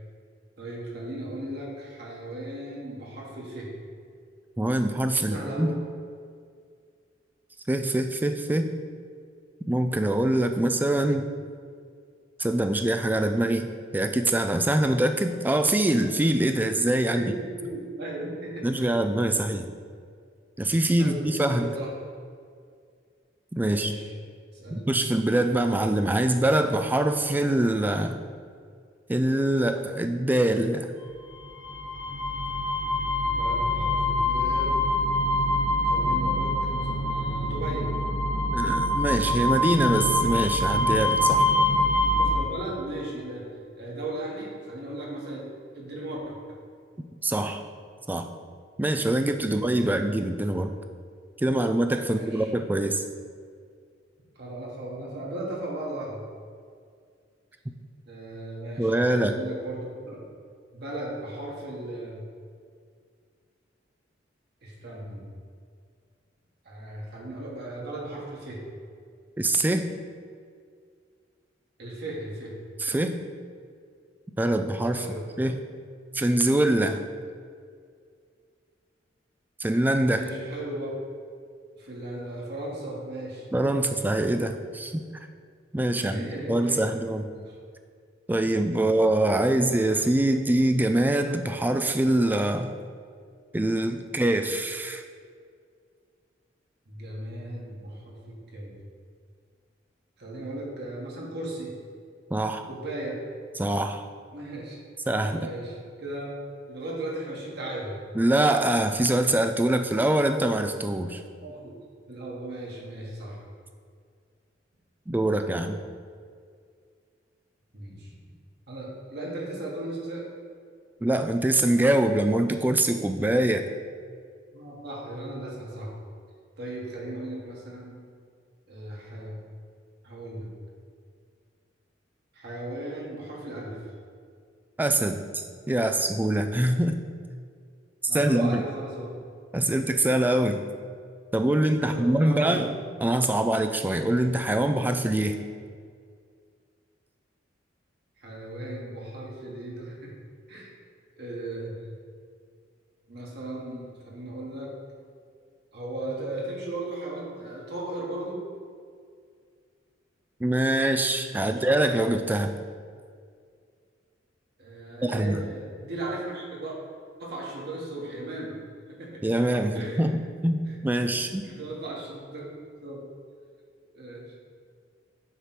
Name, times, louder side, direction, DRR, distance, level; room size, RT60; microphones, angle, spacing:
voice 1, 0.6-3.7 5.2-5.8 17.1-18.9 21.0-21.9 23.6-24.1 24.5-24.9 33.2-34.8 35.8-37.9 42.1-43.4 43.8-46.4 49.4-50.0 52.0-52.5 54.3-56.2 58.1-60.2 60.7-62.2 64.6-65.3 66.6-68.6 71.8-72.5 74.9-75.2 80.0-81.0 81.8-83.5 83.7-84.0 85.9-86.8 87.3-87.5 88.7-88.9 96.9-98.7 100.2-101.7 102.7-103.2 104.3-104.8 105.3-106.3 106.7-108.0 111.4-111.7 112.1-113.4 117.7-118.1 118.7-120.2 124.5-125.9 126.6-128.0 128.7-129.4 130.0-130.5 132.3-133.8 138.1-139.1 141.7-142.8 148.2-150.1 150.5-150.7 151.1-151.9 153.1-154.7 155.7-158.4 161.3-161.7 164.6-166.8 167.2-168.5 169.0-169.3 169.7-170.0 170.6-170.8 171.4-172.5 172.8-173.0 173.9-174.3, right 1 dB, 60° right, -3 dB, 1.4 m, -36 dB
voice 2, 4.6-5.7 7.7-8.7 9.7-11.3 12.4-17.3 18.6-19.7 20.6-21.7 23.5-23.9 24.7-28.2 29.1-30.9 38.5-41.7 47.2-47.6 48.1-48.3 48.8-50.7 51.4-53.0 58.8-59.3 69.4-69.9 72.8-73.2 74.4-75.1 75.4-75.6 76.1-77.0 79.6-80.2 83.5-85.0 85.7-87.3 88.3-92.7 93.5-95.0 102.3-102.7 103.6-104.0 105.1-105.5 108.1-111.2 115.1-115.8 121.0-123.7 134.8-137.0 138.1-138.6 139.5-140.6 141.3-142.7 143.0-145.4 160.4-162.5 165.0-165.4 169.2-170.1 170.4-171.4, right 1 dB, 10° right, 7 dB, 0.3 m, -24 dB
sound 1, 31.3-42.4, left 1 dB, 75° left, 1.2 m, -25 dB
8.2 x 3.1 x 5.8 m, 2.1 s
head